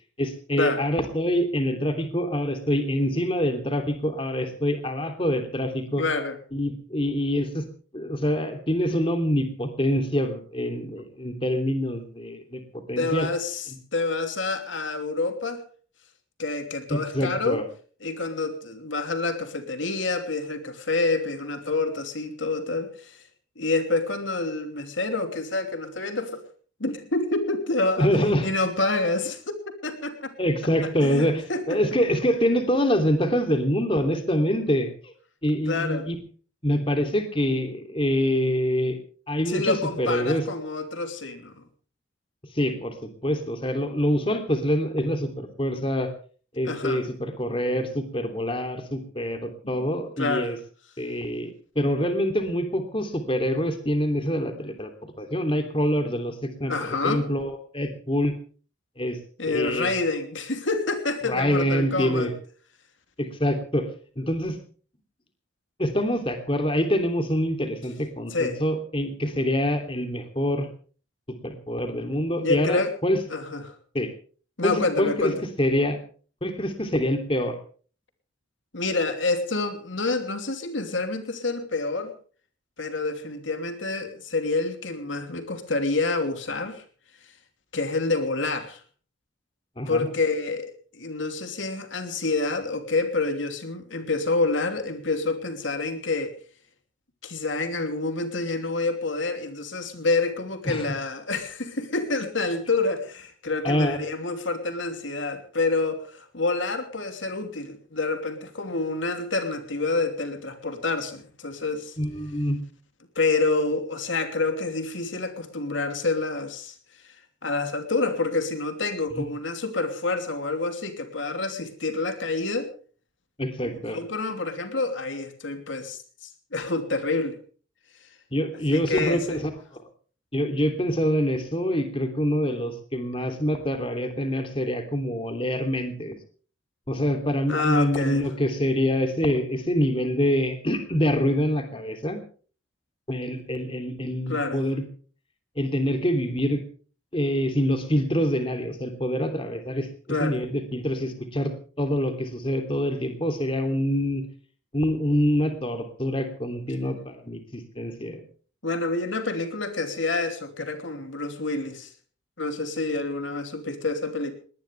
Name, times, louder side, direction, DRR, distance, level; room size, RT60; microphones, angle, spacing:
voice 1, 0.2-6.0 6.5-7.6 7.9-12.6 12.9-13.3 16.9-17.6 28.0-28.5 30.4-31.4 31.7-35.1 35.4-36.1 36.6-39.0 39.3-40.4 42.5-42.9 43.2-46.1 46.5-50.6 51.0-54.9 55.2-56.7 57.0-58.3 59.0-59.2 59.5-59.9 61.2-62.3 63.2-63.9 64.2-64.6 65.8-70.7 71.4-73.2 73.9-74.1 74.6-75.3 75.6-76.0 76.4-77.6 89.8-90.1 100.6-100.8 103.6-104.0 112.0-112.6 119.2-119.3 123.4-124.0 128.3-129.5 130.3-136.2 136.9-142.2 143.1-144.8 145.6-146.6 147.1-149.9 150.2-154.2 154.7-158.2, equal, 30° left, 6 dB, 3.1 m, -25 dB
voice 2, 6.0-6.4 13.0-13.6 13.9-15.6 16.4-17.6 18.0-23.2 23.6-26.4 26.8-29.4 29.8-30.3 30.8-31.8 35.7-36.1 39.5-41.6 46.6-47.0 49.7-49.8 50.2-50.5 56.7-57.3 59.4-62.4 68.3-68.6 72.4-72.9 73.3-73.8 74.6-75.4 78.7-82.1 82.8-86.8 87.7-88.8 89.9-96.4 97.2-111.9 113.1-116.7 117.4-122.7 123.6-127.4 128.7-129.4 137.5-138.2 144.3-144.6 150.1-150.4 158.6-161.9 162.4-164.3, left 3 dB, 85° left, 7 dB, 3.0 m, -28 dB
21.0 x 19.5 x 3.4 m, 0.41 s
head